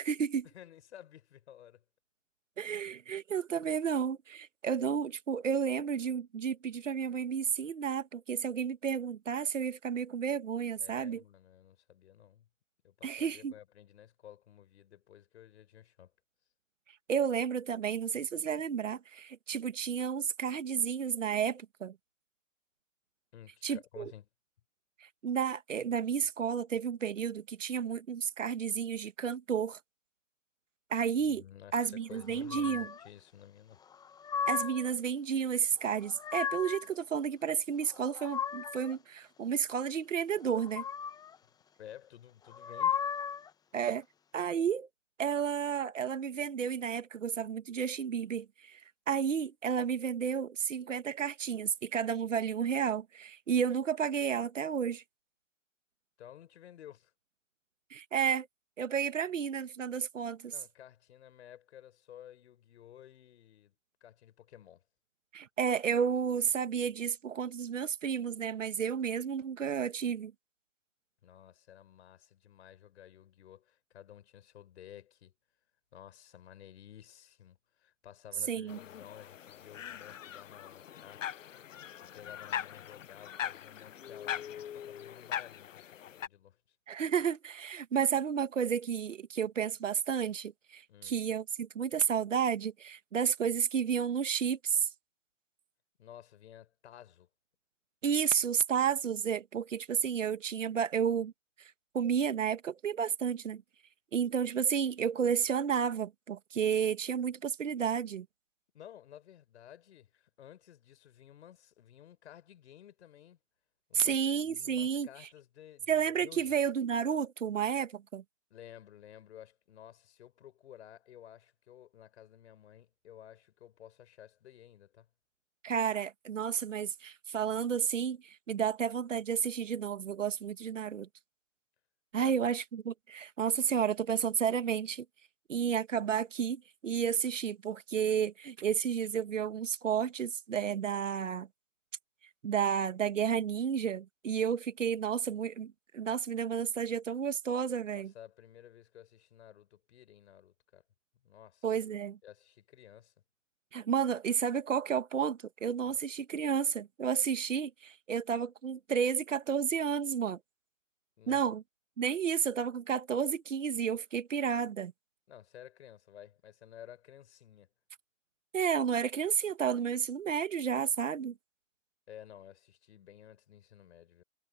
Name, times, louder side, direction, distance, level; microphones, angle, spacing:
voice 1, 0.0-0.5 2.6-11.2 13.0-13.5 17.1-21.9 23.6-24.1 25.0-29.8 30.9-31.4 31.7-32.9 34.5-40.8 43.7-44.0 44.3-44.9 45.2-48.8 49.1-55.0 57.9-58.5 58.8-60.5 65.3-70.3 78.5-78.8 86.9-94.9 98.0-101.3 101.9-103.6 104.1-108.3 113.9-115.1 115.9-118.2 125.6-131.1 132.1-135.1 135.5-141.5 142.4-148.1 151.6-152.2 153.7-160.4 161.3-161.6 162.0-164.9 168.5-171.3, right 7 dB, 75° right, 2.0 m, -31 dB
voice 2, 0.5-1.8 10.8-12.5 12.8-16.1 23.3-24.3 31.3-33.8 41.8-43.2 56.2-57.1 60.5-63.7 64.0-64.8 71.2-75.3 75.9-81.3 82.0-86.6 90.9-91.1 96.0-97.3 108.7-113.4 113.9-116.5 118.5-125.1 132.2-132.5 147.9-150.8 151.2-151.7 152.2-153.1 155.9-156.0 161.2-161.4 165.3-167.7 172.1-174.2, left 11 dB, 60° left, 5.0 m, -54 dB
sound 1, 32.5-33.1 33.9-34.9 35.9-36.9 37.8-39.0 40.5-41.4 42.5-43.5, left 7 dB, 10° left, 0.9 m, -35 dB
sound 2, 78.7-86.3, left 10 dB, 85° left, 0.7 m, -41 dB
hypercardioid pair, 130°, 38 cm